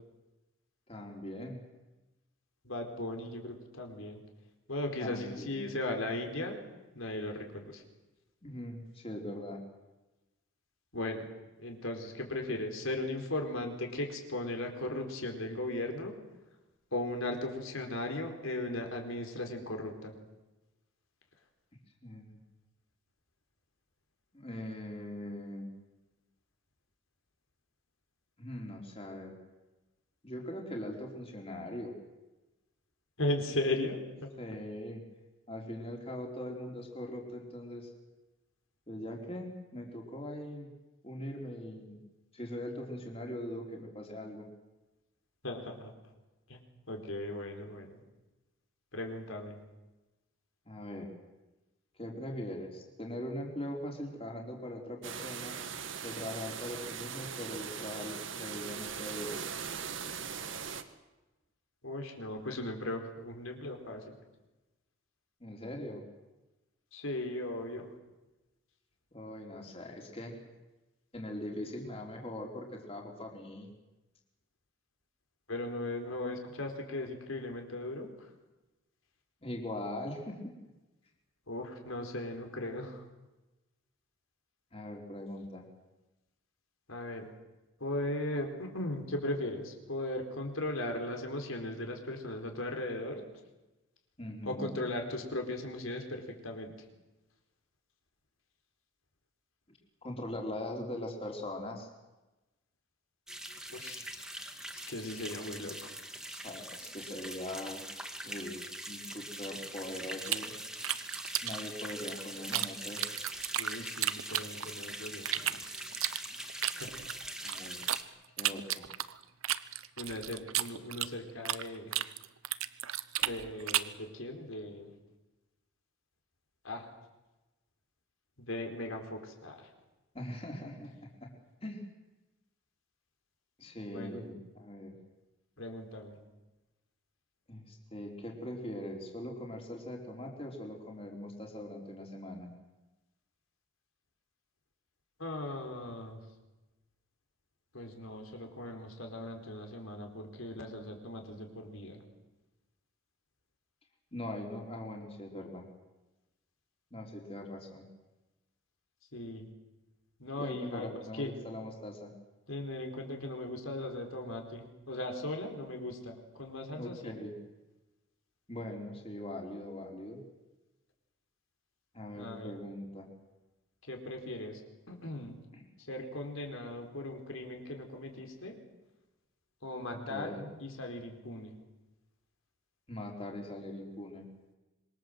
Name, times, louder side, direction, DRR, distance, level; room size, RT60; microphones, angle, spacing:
voice 1, 0.9-1.6 5.0-5.7 8.4-9.6 22.0-22.4 24.3-25.7 28.4-29.4 30.2-31.9 34.4-35.0 35.5-37.9 38.9-40.7 41.0-42.0 42.3-44.5 50.7-51.1 52.0-55.5 56.0-59.4 65.4-66.1 69.1-70.4 71.1-73.7 79.4-80.5 84.7-85.7 94.2-94.8 99.7-99.8 100.0-101.9 106.3-107.8 108.2-108.6 108.9-110.5 111.4-113.0 117.4-117.8 118.4-118.9 130.1-131.3 131.6-131.8 133.6-134.9 137.5-142.5 154.1-155.7 156.9-157.8 160.4-162.1 166.7-167.4 168.5-170.2 171.9-173.1 175.5-175.6 179.9-180.5 182.9-184.2, left 1 dB, 30° left, 1 dB, 3.8 m, -41 dB
voice 2, 2.6-4.2 4.7-6.6 6.9-7.8 10.9-11.3 11.6-16.1 16.9-20.1 33.2-34.3 45.4-45.9 46.5-46.6 46.9-48.0 48.9-49.6 61.8-64.2 66.9-67.9 75.5-78.3 81.5-83.0 86.9-87.3 87.8-93.2 94.4-96.7 103.7-104.2 104.9-105.9 113.6-115.6 116.8-116.9 120.0-121.9 123.2-124.9 126.6-126.9 128.4-129.7 133.9-134.2 135.6-136.2 145.2-146.2 147.7-152.0 159.1-159.5 160.2-161.3 162.5-167.1 172.2-172.6 173.9-174.6 174.9-175.3 175.8-178.6 179.6-180.3 180.6-181.5, left 1 dB, 80° left, 4 dB, 4.5 m, -37 dB
sound 1, 55.0-60.8, right 6 dB, 65° right, 1.8 m, -40 dB
sound 2, 103.3-118.0, right 1 dB, 5° right, 2.0 m, -43 dB
sound 3, 110.3-112.7 113.0-114.9 115.3-118.0 118.4-121.7 121.9-124.0, right 12 dB, 85° right, 1.0 m, -33 dB
26.5 x 23.0 x 7.8 m, 1.1 s
head